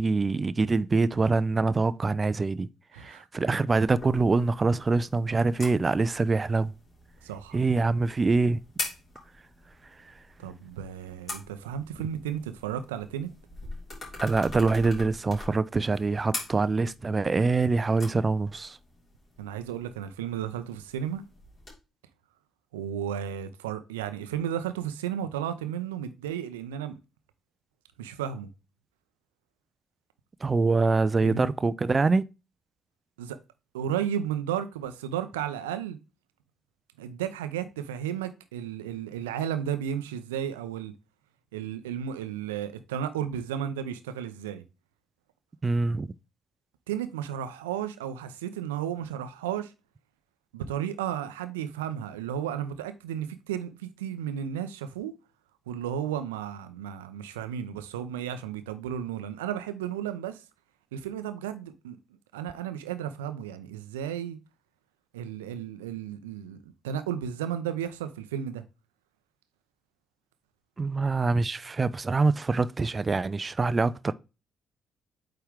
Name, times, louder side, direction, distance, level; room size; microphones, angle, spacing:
voice 1, 0.0-2.7 3.0-6.7 7.5-8.6 14.2-18.8 30.4-32.2 45.6-46.1 70.8-74.1, right 3 dB, 30° right, 0.5 m, -25 dB
voice 2, 2.9-3.2 7.2-7.6 10.4-13.3 19.4-21.2 22.7-27.0 28.0-28.5 31.2-31.5 33.2-33.4 33.7-36.0 37.0-40.9 41.5-44.6 46.9-49.7 50.5-55.1 55.7-60.4 60.9-62.0 62.3-64.4 65.1-68.6, right 9 dB, 75° right, 0.6 m, -33 dB
sound 1, 3.9-21.7, left 2 dB, 40° left, 3.5 m, -43 dB
8.6 x 3.4 x 3.5 m
figure-of-eight pair, 45°, 0 cm